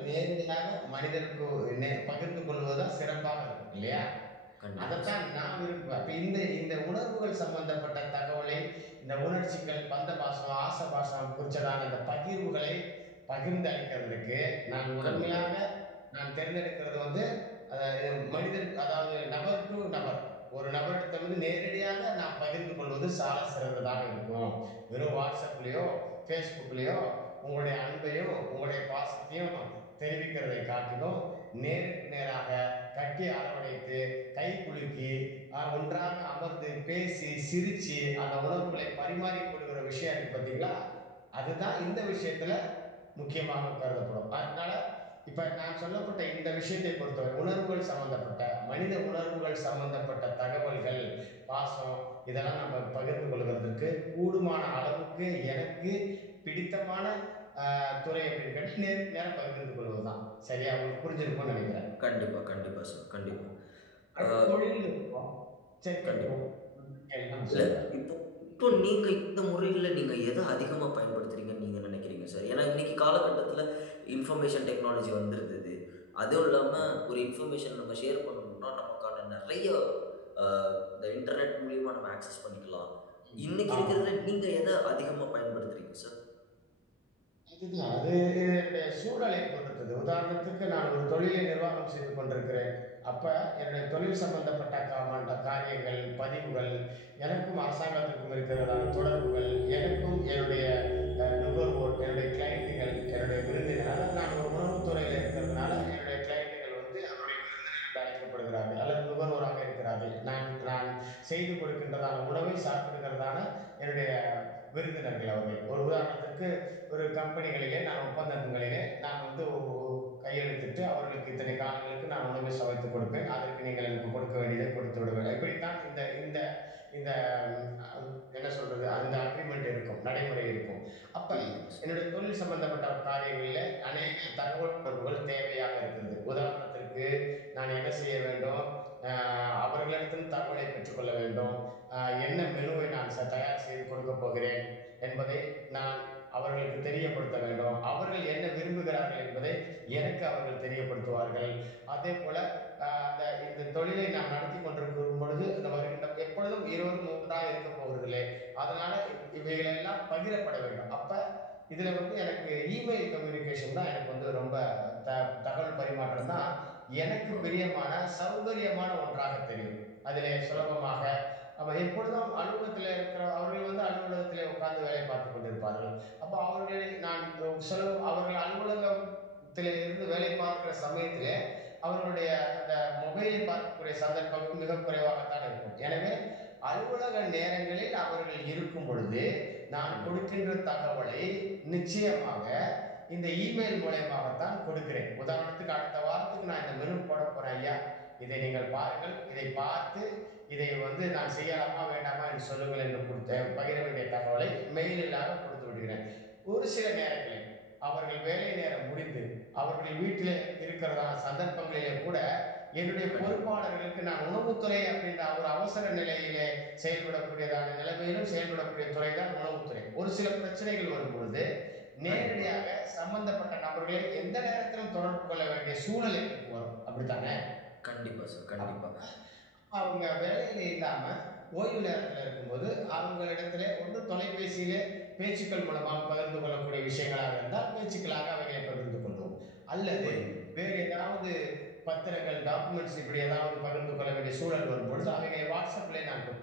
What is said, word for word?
நேரடியாக மனிதருக்கு பகிர்ந்து கொள்வதுதான் சிறப்பாக இருக்கும் இல்லையா? அதைத்தான் நான் விரும்புவேன். அப்ப இந்த இந்த உணர்வுகள் சம்பந்தப்பட்ட தகவலை, இந்த உணர்ச்சிகள், பந்த பாசம், ஆச பாசம் குறிச்சதான இந்த பகிர்வுகளை பகிர்ந்து அளிக்கிறதுக்கு நான் முதன்மையாக நான் தேர்ந்தெடுக்கிறது வந்து மனிதன், அதாவது நபர் டு நபர், ஒரு நபர்கிட்ட வந்து நேரடியாக நான் பகிர்ந்து கொள்வது சால சிறந்ததாக இருக்கும். வெறும் வாட்ஸ்அப்லயோ ஃபேஸ்புக்லயோ உங்களுடைய அன்பையும் உங்களுடைய பாசத்தையும் தெரிவிக்கிறதை காட்டிலும் நேருக்கு நேராக கட்டி அரவணைத்து கை குலுக்கி ஒன்றாக அமர்ந்து பேசி சிரிச்சு அந்த உணர்வுகளை பரிமாறிக்கொள்கிற விஷயம் இருக்கு பார்த்தீங்களா? அதுதான் இந்த விஷயத்துல முக்கியமாக கருதப்படும். அதனால இப்ப நான் சொல்லப்பட்ட இந்த விஷயத்தை பொறுத்தவரை உணர்வுகள் சம்பந்தப்பட்ட மனித உணர்வுகள் சம்பந்தப்பட்ட தகவல்கள், பாசம், இதெல்லாம் நம்ம பகிர்ந்து கொள்வதற்கு கூடுமான அளவுக்கு எனக்கு பிடித்தமான துறை அப்படின்னு கேட்டு நேர் நேரம் பகிர்ந்து கொள்வதுதான் சரியா? உங்களுக்கு புரிஞ்சிருக்கும்னு நினைக்கிறேன். கண்டிப்பா கண்டிப்பா சார், கண்டிப்பா. தொழில் இருக்கும். சரி, கண்டிப்பா. இப்போ இப்போ நீங்க இந்த முறையில் நீங்க எதை அதிகமா பயன்படுத்துறீங்கன்னு நீங்க நினைக்கிறீங்க சார்? ஏன்னா இன்னைக்கு காலகட்டத்தில் இன்ஃபர்மேஷன் டெக்னாலஜி வந்துருது. அதுவும் இல்லாமல் ஒரு இன்ஃபர்மேஷன் நம்ம ஷேர் பண்ணணும்னா நமக்கான நிறைய இந்த இன்டர்நெட் மூலியமா நம்ம ஆக்சஸ் பண்ணிக்கலாம். இன்னைக்கு இருக்கிறதுல நீங்க எதை அதிகமா பயன்படுத்துறீங்க சார்? இதுதான் அது என்னுடைய சூழலை பொறுத்தது. உதாரணத்துக்கு நான் ஒரு தொழிலை நிர்வாகம் செய்து கொண்டிருக்கிறேன். அப்ப என்னுடைய தொழில் சம்பந்தப்பட்ட காரியங்கள், பதிவுகள், எனக்கும் அரசாங்கத்திற்கும் இருக்கிறதான தொடர்புகள், எனக்கும் என்னுடைய நுகர்வோர், என்னுடைய கிளைண்ட்டுகள், என்னுடைய விருந்தினர், அதாவது நான் ஒரு உணவுத்துறையில் இருக்கிறதுனால என்னுடைய கிளைண்ட்டுகள் வந்து அவருடைய விருந்தினர் அழைக்கப்படுகிறார்கள் அல்லது நுகர்வோராக இருக்கிறார்கள். நான் நான் செய்து கொடுக்கின்றதான உணவை சாப்பிடுகிறதான என்னுடைய விருந்தினர்கள் அவர்கள். ஒரு உதாரணத்துக்கு ஒரு கம்பெனிகளிலே நான் ஒப்பந்தங்களிலே நான் வந்து கையெழுத்திட்டு அவர்களுக்கு இத்தனை காலங்களுக்கு நான் உணவை சமைத்து கொடுப்பேன், அதற்கு நீங்கள் எனக்கு கொடுக்க வேண்டியதை கொடுத்து விடுவேன். இப்படித்தான் இந்த இந்த இந்த என்ன சொல்றது அந்த அக்ரிமெண்ட் இருக்கும், நடைமுறை இருக்கும். அப்ப என்னுடைய தொழில் சம்பந்தப்பட்ட காரியங்களில் அநேக தகவல் தொடர்புகள் தேவையாக இருக்கிறது. உதாரணத்திற்கு நான் என்ன செய்ய வேண்டும், அவர்களிடத்தில் தகவலை பெற்றுக்கொள்ள வேண்டும், என்ன மெனுவை நான் தயார் செய்து கொடுக்க போகிறேன் என்பதை நான் அவர்களுக்கு தெரியப்படுத்த வேண்டும், அவர்கள் என்ன விரும்புகிறார்கள் என்பதை எனக்கு அவர்கள் தெரியப்படுத்துவார்கள். அதே போல அந்த இந்த தொழிலை நாம் நடத்தி கொண்டிருக்கும் பொழுது இந்த வருகின்ற எப்பொழுதும் இருவரும் மூன்றாக இருக்க போகிறதில்லை, அதனால இவைகளெல்லாம் பகிரப்பட வேண்டும். அப்ப இதுல வந்து எனக்கு இமெயில் கம்யூனிகேஷன் தான் எனக்கு வந்து ரொம்ப த தகவல் பரிமாற்றம் தான் எனக்கு பிரியமான சௌகரியமான ஒன்றாக தெரியும். அதிலே சுலபமாக அப்ப எப்பொழுதும் அலுவலகத்தில் இருக்கிற அவர்கள் வந்து அலுவலகத்திலே உட்கார்ந்து வேலை பார்த்து கொண்டிருப்பார்கள். அப்போ அவர்களை நான் சொல்ல அவர்கள் அலுவலகத்திலே இருந்து வேலை பார்க்கிற சமயத்திலே அவர்களுடைய அந்த மொபைலை பார்க்கக்கூடிய சந்தர்ப்பம் மிக குறைவாகத்தான் இருக்கும். எனவே அலுவலக நேரங்களில் அவர்கள் இருக்கும் பொழுது நான் கொடுக்கின்ற தகவலை நிச்சயமாக இந்த இமெயில் மூலயமாகத்தான் கொடுக்கிறேன். உதாரணத்துக்கு அடுத்த வாரத்துக்கு நான் இந்த மெனு போட போறேன் ஐயா, இதை நீங்கள் பாருங்கள், இதை பார்த்து இதை வந்து நான் செய்யலாமா வேண்டாமா என்று சொல்லுங்கள் என்று கொடுத்த பகிர வேண்டிய தகவலை மெயிலாக கொடுத்து விடுகிறேன். ஒரு சில நேரங்களில் அவர்கள் வேலை நேரம் முடிந்து அவர்கள் வீட்டில் இருக்கிறதான சந்தர்ப்பங்களிலே கூட என்னுடைய பொறுப்பாளர்களுக்கு நான் உணவுத்துறை அப்படின்ற ஒரு அவசர நிலையிலே செயல்படக்கூடியதான நிலைமையிலும் செயல்படக்கூடிய துறை தான் உணவுத்துறை. ஒரு சில பிரச்சனைகள் வரும்பொழுது நேரடியாக சம்பந்தப்பட்ட நபர்களை எந்த நேரத்திலும் தொடர்பு கொள்ள வேண்டிய சூழல் எனக்கு வரும். அப்படித்தானே? கண்டிப்பா சார், கண்டிப்பா. அவங்க வேலையில இல்லாம ஓய்வு நேரத்தில் இருக்கும்போது அவங்களிடத்துல ஒன்று தொலைபேசியிலே பேச்சுக்கள் மூலமாக பகிர்ந்து கொள்ளக்கூடிய விஷயங்களாக இருந்தால் பேச்சுக்களாக அவைகளை பகிர்ந்து கொள்வோம், அல்லது வேறு ஏதாவது பத்திரங்கள், டாக்குமெண்ட்ஸ் இப்படி ஏதாவது பகிர்ந்து கொள்ள வேண்டிய சூழல் வரும்பொழுது அவைகளை வாட்ஸ்அப்ல நான்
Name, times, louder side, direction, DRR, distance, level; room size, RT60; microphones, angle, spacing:
voice 1, 0.0-4.1 4.8-12.9 13.3-15.7 16.1-17.4 17.7-20.2 20.5-26.0 26.3-27.2 27.4-29.7 30.0-31.3 31.5-40.9 41.3-42.7 43.2-44.9 45.3-57.2 57.5-60.2 60.4-61.8 64.1-65.3 65.8-66.4 66.8-67.7 83.3-84.0 87.5-92.7 93.0-116.6 116.9-131.5 131.8-138.7 139.0-141.6 141.9-144.6 145.0-152.5 152.8-158.3 158.5-161.3 161.7-166.6 166.9-169.7 170.0-171.2 171.6-179.1 179.4-189.4 189.7-192.8 193.1-197.8 198.2-200.2 200.5-206.2 206.4-207.4 207.8-209.3 209.5-212.5 212.7-227.4 228.6-228.7 229.0-229.4 229.7-231.2 231.5-234.9 235.2-240.2 240.5-241.5 241.9-246.3, right 1 dB, 20° right, -1 dB, 0.4 m, -34 dB
voice 2, 4.6-5.0 15.0-15.4 62.0-63.9 64.2-64.6 66.0-66.3 67.5-68.1 68.4-75.8 76.1-80.0 80.3-82.9 83.4-86.1 131.3-131.5 167.3-167.5 189.9-190.1 213.1-213.5 222.1-222.5 227.8-229.0 240.1-240.3, left 2 dB, 80° left, 4 dB, 0.4 m, -32 dB
sound 1, 98.5-105.8, left 1 dB, 20° left, 0.9 m, -35 dB
3.7 x 2.2 x 3.3 m, 1.4 s
head